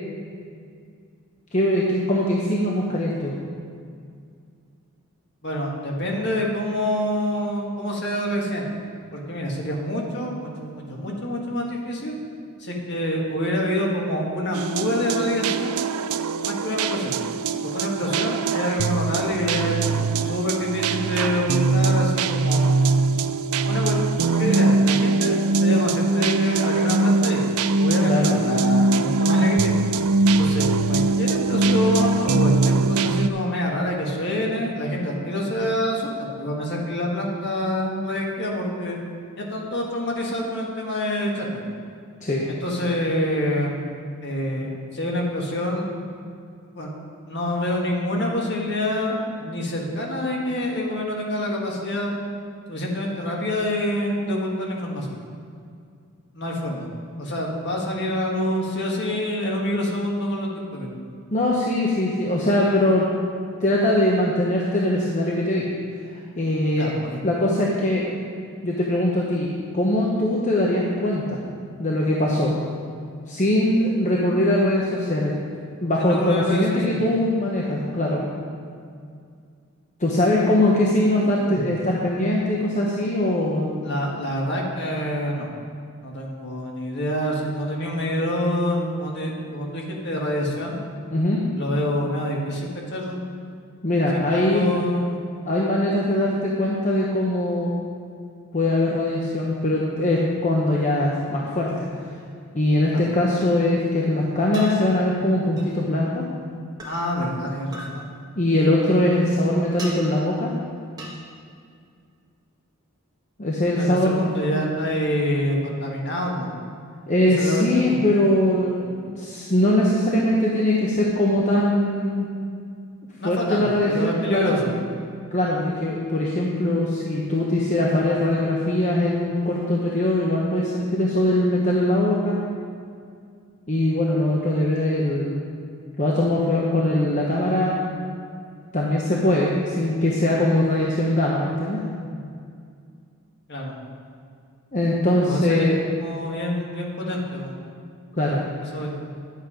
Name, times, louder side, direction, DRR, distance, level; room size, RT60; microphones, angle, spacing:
voice 1, 1.5-3.3 28.1-28.4 42.2-42.4 61.3-63.1 63.6-65.7 66.4-66.9 67.2-68.0 68.6-71.4 71.8-72.5 73.3-75.3 75.8-78.2 80.0-83.7 91.1-91.4 93.8-94.7 95.4-97.7 98.5-101.9 102.5-106.2 108.4-110.5 113.4-114.3 117.1-122.3 123.2-124.6 125.3-132.4 133.7-135.4 136.0-137.8 138.7-141.8 144.7-145.8 148.2-148.4, left 1 dB, 35° left, -3 dB, 1.0 m, -21 dB
voice 2, 5.4-8.6 9.1-12.1 12.6-15.8 16.4-17.2 17.6-22.8 23.7-24.0 24.3-27.4 27.8-29.8 30.3-39.0 39.4-41.7 42.5-45.9 46.8-46.9 47.3-52.1 52.7-55.1 56.3-56.9 57.2-60.9 66.7-67.2 76.0-77.0 81.2-81.6 83.8-85.5 86.0-90.8 91.6-93.2 94.1-95.2 102.9-103.0 106.8-108.1 113.8-116.5 117.4-118.0 123.2-124.7 143.5-143.7 145.2-145.6 146.0-147.5 148.7-148.9, left 1 dB, 50° left, -1 dB, 1.8 m, -26 dB
sound 1, 14.5-33.3, right 3 dB, 85° right, 0.4 m, -22 dB
sound 2, 102.2-102.3 103.4-103.5 104.5-104.7 105.6-105.7 106.8-107.0 107.7-107.9 108.8-109.3 109.8-110.0 111.0-111.1, right 1 dB, 15° right, 1.8 m, -37 dB
11.0 x 8.4 x 5.1 m, 2.3 s
head